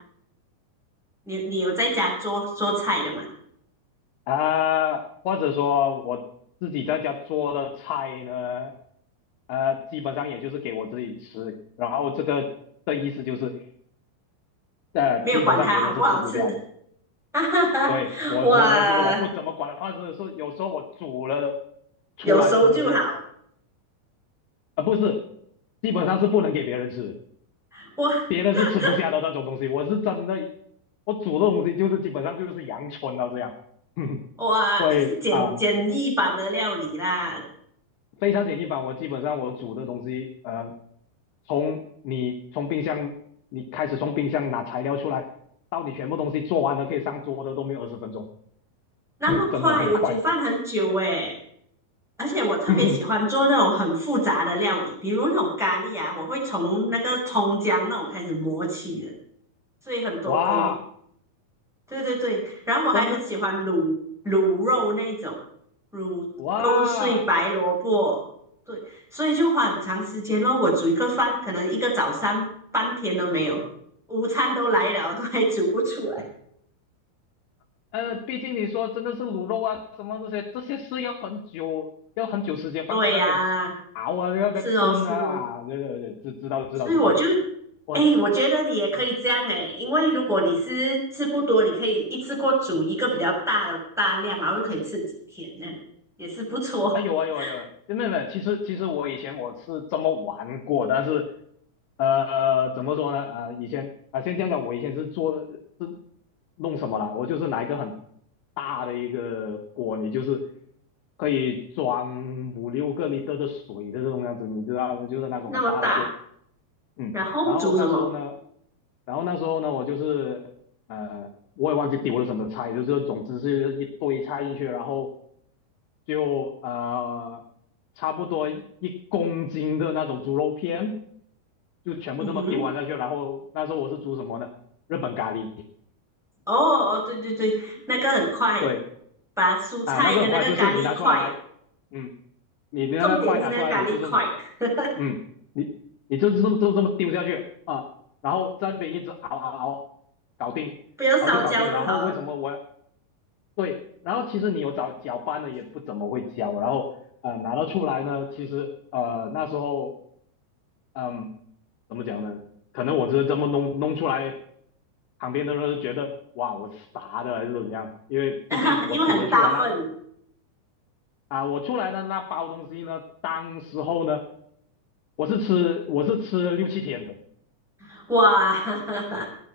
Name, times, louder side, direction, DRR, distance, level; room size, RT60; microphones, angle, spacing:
voice 1, 1.3-3.3 15.2-16.4 17.3-19.2 22.2-23.2 27.7-28.2 28.5-28.9 34.4-34.8 35.2-37.4 49.2-51.3 52.2-59.1 59.9-60.7 61.9-63.9 64.2-65.3 65.9-66.3 66.6-68.2 68.7-68.8 69.1-72.5 72.7-73.6 74.1-76.2 82.9-83.7 84.6-85.4 86.8-87.4 87.9-95.0 95.3-95.8 96.2-97.0 97.4-97.5 115.5-116.1 117.1-118.0 132.2-132.6 136.5-138.7 139.4-141.3 143.0-144.9 151.0-152.1 168.5-169.8 177.8-179.3, equal, ahead, -3 dB, 5.8 m, -23 dB
voice 2, 4.3-6.2 6.6-8.7 9.5-12.5 12.9-13.6 14.9-16.6 17.9-21.6 22.2-23.0 24.8-25.2 25.8-27.2 28.3-30.5 31.1-33.5 34.0-34.2 34.8-35.6 38.2-40.7 41.5-43.2 43.5-45.3 45.7-48.3 49.3-50.2 52.7-53.0 60.2-60.8 62.9-63.2 66.4-67.2 77.9-81.9 82.2-83.4 84.0-87.1 87.9-88.0 96.9-101.3 102.0-106.0 106.6-108.0 108.6-110.5 111.2-116.1 117.0-117.2 117.5-118.3 119.1-120.4 120.9-121.3 121.6-125.1 126.1-127.4 128.0-130.9 131.9-134.5 134.9-135.5 138.6-138.8 139.9-141.3 141.9-142.1 142.7-144.2 145.0-145.2 145.6-145.8 146.1-147.9 148.2-149.8 150.4-150.8 151.2-152.6 153.6-156.9 157.2-159.9 161.0-161.3 161.9-162.4 162.7-164.4 165.2-169.7 171.3-174.3 175.2-177.2, left 8 dB, 85° left, 3 dB, 3.2 m, -27 dB
16.0 x 10.0 x 5.8 m, 0.69 s
omnidirectional pair, 4.5 m